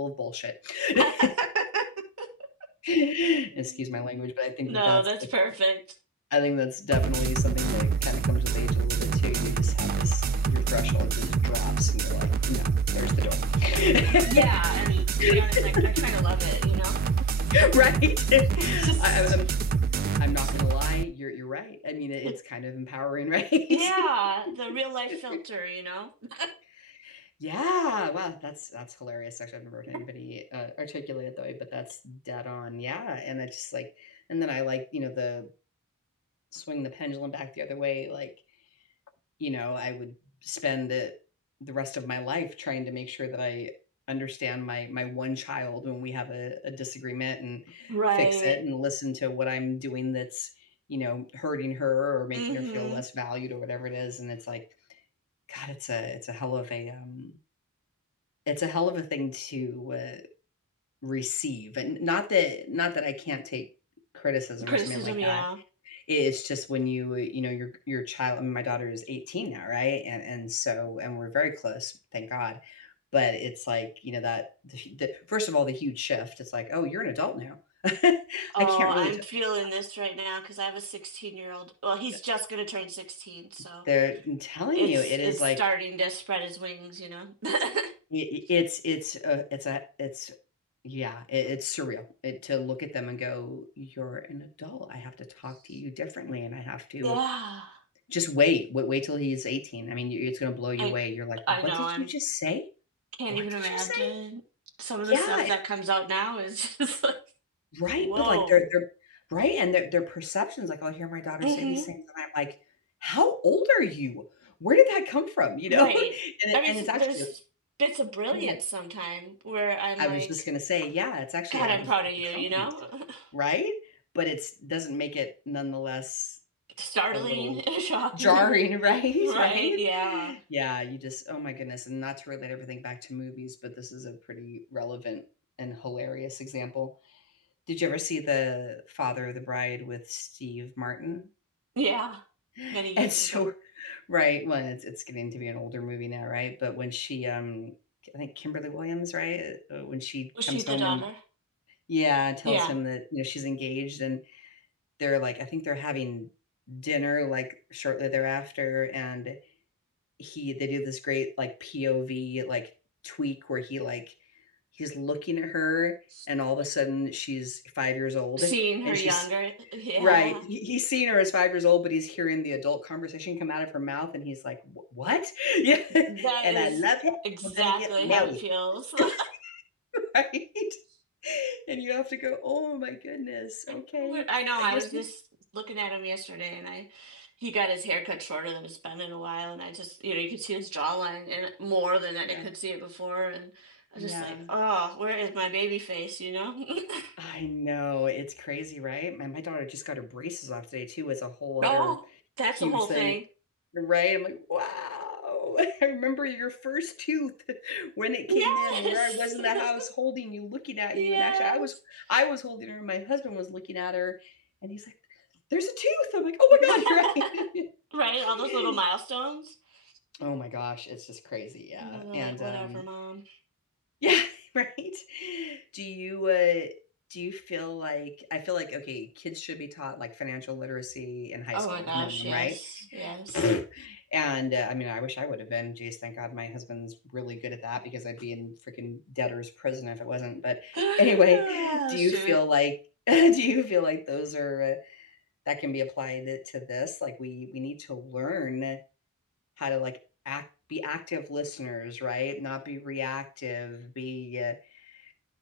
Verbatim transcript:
of bullshit. Excuse my language, but I think that no, that's, that's perfect. I think that's definitely something that kind of comes with age a little bit too. You just have this, your threshold just drops, and you're like, no, there's the door. Yeah, and to be honest, like, I kind of love it, you know? Right? I, I'm, I'm not gonna lie, you're you're right. I mean, it, it's kind of empowering, right? Yeah, the real life filter, you know? Yeah, wow, that's that's hilarious. Actually, I've never heard anybody uh, articulate it that way, but that's dead on. Yeah, and it's just like, and then I like, you know, the swing the pendulum back the other way. Like, you know, I would spend the the rest of my life trying to make sure that I understand my my one child when we have a, a disagreement and fix it Right. and listen to what I'm doing that's, you know, hurting her or making her feel Mm-hmm. less valued or whatever it is. And it's like, God, it's a it's a hell of a um it's a hell of a thing to uh, receive. And not that not that I can't take criticism or something Criticism, like that. yeah. It's just when you you know your your child. I mean, my daughter is eighteen now, right? And and so and we're very close, thank God. But it's like, you know, that the, the first of all, the huge shift. It's like, oh, you're an adult now. I Oh, can't really. I'm T- feeling this right now because I have a sixteen year old. Well, he's just gonna turn sixteen, so They're I'm telling you, it's it is it's like starting to spread his wings, you know? it, it's it's uh, it's a it's yeah, it, it's surreal it, to look at them and go, you're an adult. I have to talk to you differently, and I have to Yeah. just wait. Wait, wait till he's eighteen. I mean, you- it's gonna blow you I away. You're like, I what know, did you I'm just say? can't What even did you say? imagine. Some of the stuff Yeah, that comes out now is just like, right. But like whoa. they're they're right, and their their perceptions. Like I'll hear my daughter say these Mm-hmm. things, and I'm like, how old are you? Where did that come from? You know, Right. and I it, and it's mean, actually. there's bits of brilliance sometime where I'm I was just like, gonna say, yeah, it's actually God, I'm proud of you, you know? right? But it's doesn't make it nonetheless a Startling, little shocking. jarring, right? Right, Right? yeah. Yeah, you just, oh my goodness, and not to relate everything back to movies, but this is a pretty relevant and hilarious example. Did you ever see The Father of the Bride with Steve Martin? Yeah. Many And years ago. so, right, well, it's it's getting to be an older movie now, right? But when she, um, I think Kimberly Williams, right? Uh, When she Was she comes the home and daughter? yeah, tells Yeah. him that, you know, she's engaged, and they're like, I think they're having dinner like shortly thereafter, and he they do this great like P O V like tweak where he like he's looking at her, and all of a sudden she's five years old, Seeing her and she's younger. right. Yeah. he- He's seeing her as five years old, but he's hearing the adult conversation come out of her mouth, and he's like, "Wh- "What?" Yeah, That and I is love him. We're gonna get exactly how it married, feels. right? And you have to go, "Oh my goodness, okay." I know. I I was guess we just looking at him yesterday, and I he got his hair cut shorter than it's been in a while, and I just you know you could see his jawline and more than I yeah, could see it before, and I was just like, yeah. oh, where is my baby face? You know? I know it's crazy, right? My my daughter just got her braces off today too. It's a whole other Oh, that's the huge whole thing, thing. right? I'm like, wow. I remember your first tooth when it came in, where I was Yes. in the house holding you, looking at you, and actually I was Yes. I was holding her, and my husband was looking at her, and he's like, "There's a tooth." I'm like, "Oh my God, you're right." Right? All those little milestones. Oh my gosh, it's just crazy, yeah. And they're like, And whatever, um, mom. yeah, right. Do you uh do you feel like I feel like okay, kids should be taught like financial literacy in high Oh my school gosh, minimum, right? yes, yes. And uh, I mean, I wish I would have been. Geez, thank God my husband's really good at that because I'd be in freaking debtor's prison if it wasn't. But anyway, do you Shoot. feel like do you feel like those are uh, that can be applied to this? Like we we need to learn how to like act be active listeners, right? Not be reactive, be uh,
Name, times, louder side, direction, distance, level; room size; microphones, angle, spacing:
voice 1, 0.0-1.3 2.8-5.0 6.3-14.5 15.2-16.0 17.5-19.5 20.2-23.9 25.3-25.4 27.0-35.5 36.5-38.3 39.4-40.1 40.4-41.1 41.6-43.7 44.1-50.5 50.9-54.6 55.5-57.3 58.5-60.2 61.0-63.6 64.1-65.4 65.9-77.6 77.8-79.1 83.8-85.6 88.1-90.4 90.8-95.1 95.4-97.1 98.1-101.4 101.8-102.6 103.3-104.1 105.0-105.5 107.7-108.8 109.3-111.8 112.1-112.5 113.0-117.3 118.3-118.6 120.0-121.9 122.3-122.7 123.3-123.8 124.1-126.3 127.1-127.6 128.1-135.2 135.6-136.9 137.7-141.3 142.6-147.7 148.1-151.0 151.9-154.5 155.0-156.3 156.7-159.4 160.2-162.6 163.0-164.0 164.8-165.9 166.3-168.5 168.8-169.3 170.0-177.2 177.4-178.4 179.0-179.5 179.9-180.7 181.2-184.2 184.6-185.0 192.3-192.4 194.0-194.5 197.2-201.9 202.6-203.1 203.7-214.3 214.6-214.9 215.5-217.1 217.3-217.6 218.2-218.8 220.2-222.8 224.0-226.7 227.1-232.5 232.9-242.7 243.1-245.1 245.5-248.8 249.6-250.0 250.2-250.4 250.7-254.6 254.9-255.0, left 6 dB, 80° left, 1.1 m, -29 dB
voice 2, 1.0-1.8 2.2-2.3 3.5-4.0 4.7-5.8 14.3-17.0 18.8-19.0 20.4-20.6 22.2-22.3 23.7-26.5 47.9-48.5 52.3-53.0 64.7-65.6 78.5-83.8 84.7-87.9 97.0-97.8 100.8-100.9 101.5-102.1 103.2-104.4 104.8-107.1 107.9-108.6 111.4-111.9 115.7-116.1 116.5-117.2 117.8-120.3 121.5-123.2 126.8-128.6 129.2-130.3 141.8-142.2 142.7-143.4 150.3-151.2 152.4-152.7 168.4-170.4 176.1-176.7 177.2-179.1 183.7-185.1 185.5-197.1 201.6-202.0 202.4-203.2 208.3-209.8 210.9-211.7 216.8-217.3 217.9-219.5 221.8-223.3 231.5-233.4 240.7-242.4, right 3 dB, 75° right, 1.7 m, -29 dB
sound 1, 6.9-21.0, right 5 dB, 40° right, 0.4 m, -26 dB
11.5 x 4.1 x 4.3 m
head